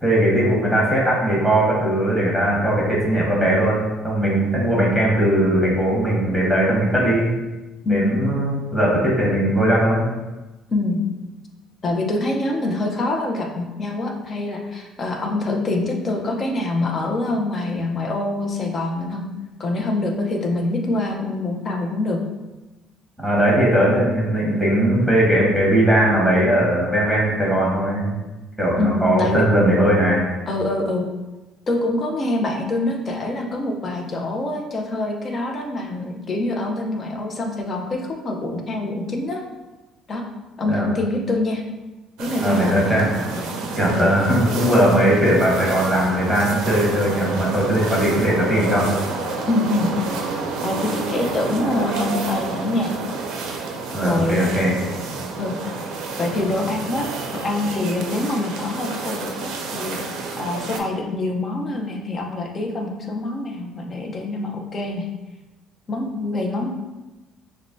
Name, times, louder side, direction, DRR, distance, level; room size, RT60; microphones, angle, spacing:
voice 1, 0.0-7.3 7.9-10.0 23.2-28.2 28.6-30.3 40.7-40.9 42.4-43.1 43.8-48.9 53.9-54.7, right 1 dB, 5° left, -5 dB, 1.4 m, -19 dB
voice 2, 7.8-8.2 10.7-11.0 11.8-19.2 19.6-22.2 28.8-29.4 30.5-31.1 31.7-39.4 40.1-40.3 40.6-41.6 42.2-42.8 43.4-43.5 43.9-44.1 49.5-49.9 50.6-52.9 54.0-54.6 55.4-55.6 56.2-60.0 60.4-65.1 65.9-66.7, left 2 dB, 35° left, 2 dB, 0.6 m, -25 dB
sound 1, 42.2-60.8, right 3 dB, 80° right, 0.5 m, -29 dB
6.5 x 2.2 x 2.7 m, 1.1 s
cardioid pair, 110°, 0 cm